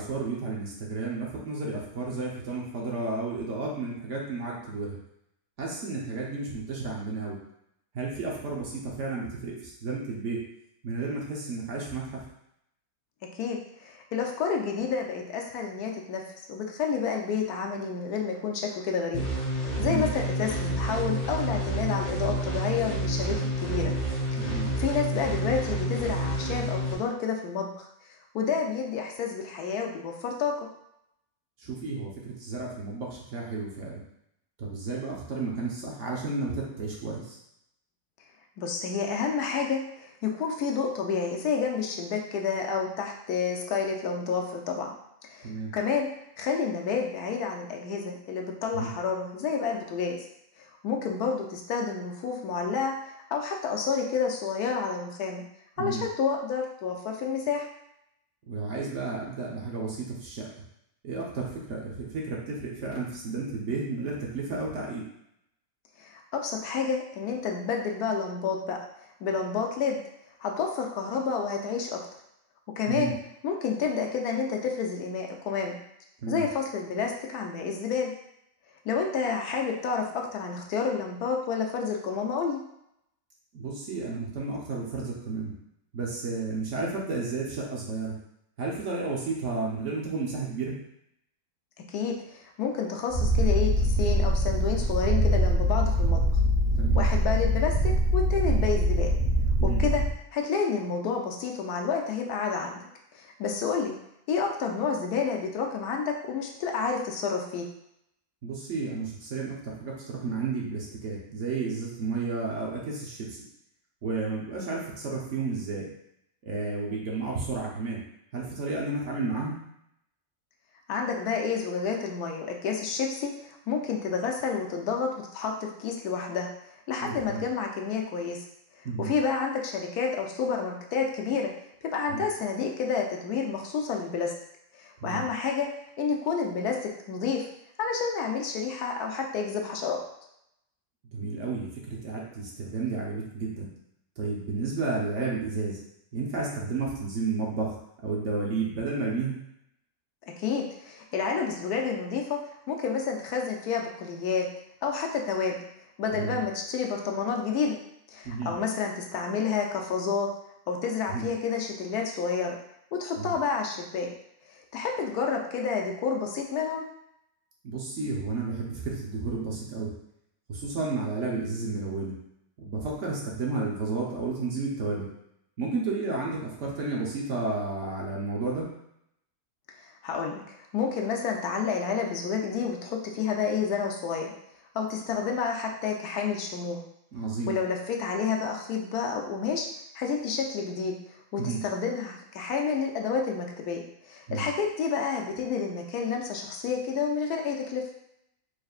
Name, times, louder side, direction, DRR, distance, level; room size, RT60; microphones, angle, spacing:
voice 1, 0.0-5.0 5.6-7.4 7.9-10.4 10.8-12.2 19.7-20.1 24.4-24.6 31.6-34.0 34.6-37.4 45.4-45.7 48.7-48.9 55.8-56.0 58.5-60.5 61.0-65.1 72.9-73.1 76.2-76.4 83.5-85.5 85.9-88.2 88.6-90.7 96.8-97.1 99.6-99.8 108.4-113.4 114.0-115.9 116.5-118.0 118.3-119.6 127.0-127.4 128.8-129.1 132.1-132.2 135.0-135.2 141.1-143.7 144.2-145.8 146.1-147.8 148.0-149.4 156.1-156.4 158.2-158.5 161.1-161.3 163.2-163.3 167.6-169.9 170.5-172.1 172.6-175.1 175.6-178.7 187.1-187.5 191.4-191.6 194.3-194.5, right 3 dB, 55° right, -3 dB, 1.1 m, -32 dB
voice 2, 13.4-16.2 16.5-19.2 19.5-23.9 24.3-27.8 28.3-30.7 38.6-44.9 45.3-46.1 46.4-50.2 50.8-52.9 53.3-55.4 55.8-57.7 66.0-68.8 69.2-70.0 70.4-72.0 72.8-73.1 73.4-75.8 76.3-78.1 78.8-82.6 91.9-96.2 96.9-99.1 99.6-100.0 100.3-102.9 103.1-103.9 104.3-107.6 120.9-126.5 126.9-128.5 129.0-131.5 131.8-134.3 134.8-135.7 136.0-137.5 137.8-140.0 150.4-152.4 152.7-154.4 154.8-155.6 156.0-157.8 158.1-160.3 160.7-162.5 162.9-164.1 164.7-166.8 180.0-184.3 184.7-186.8 187.5-189.7 189.9-190.9 191.3-197.8, left 6 dB, 85° left, 1 dB, 1.2 m, -29 dB
sound 1, 19.1-26.9, right 1 dB, 30° left, 1.0 m, -29 dB
Purr, 93.1-100.1, equal, 10° right, 1.1 m, -23 dB
4.7 x 3.3 x 2.4 m, 0.77 s
omnidirectional pair, 1.6 m